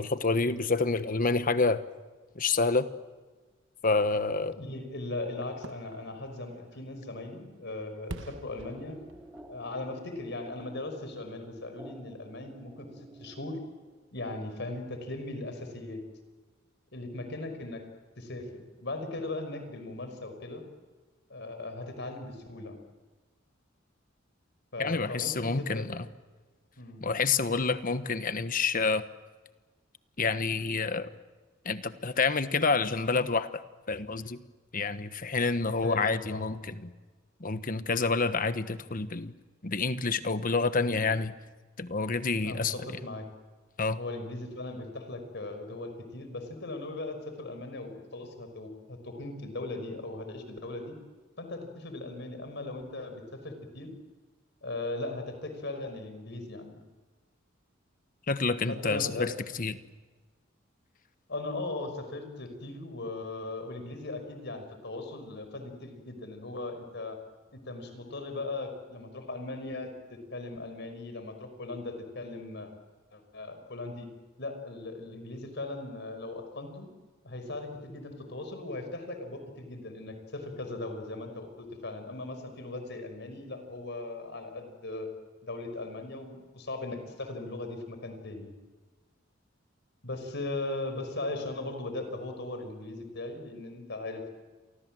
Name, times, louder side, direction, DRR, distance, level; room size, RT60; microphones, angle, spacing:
voice 1, 0.0-1.8 2.3-2.9 3.8-4.6 24.8-26.1 27.0-29.0 30.2-31.1 31.6-33.6 33.9-34.4 34.7-36.9 37.4-39.3 39.6-41.3 41.8-42.7 43.8-44.0 58.3-59.3 59.6-59.8, left 4 dB, 45° left, 12 dB, 1.3 m, -28 dB
voice 2, 4.6-9.0 9.5-12.9 13.2-13.6 14.1-16.0 16.9-17.8 18.2-20.6 21.3-22.8 24.7-25.9 26.8-27.0 35.8-36.5 42.4-43.2 43.9-51.0 51.4-53.9 54.6-56.8 58.7-59.3 61.3-67.2 67.5-72.7 73.1-74.1 74.4-76.9 77.2-85.1 85.4-88.5 90.0-94.3, left 2 dB, 60° left, 7 dB, 5.5 m, -38 dB
Fireworks, 5.5-11.3 11.7-11.8, right 2 dB, 70° right, 1.6 m, -48 dB
sound 1, 8.6-14.2, right 1 dB, 5° right, 2.9 m, -51 dB
30.0 x 24.5 x 7.7 m, 1.3 s
head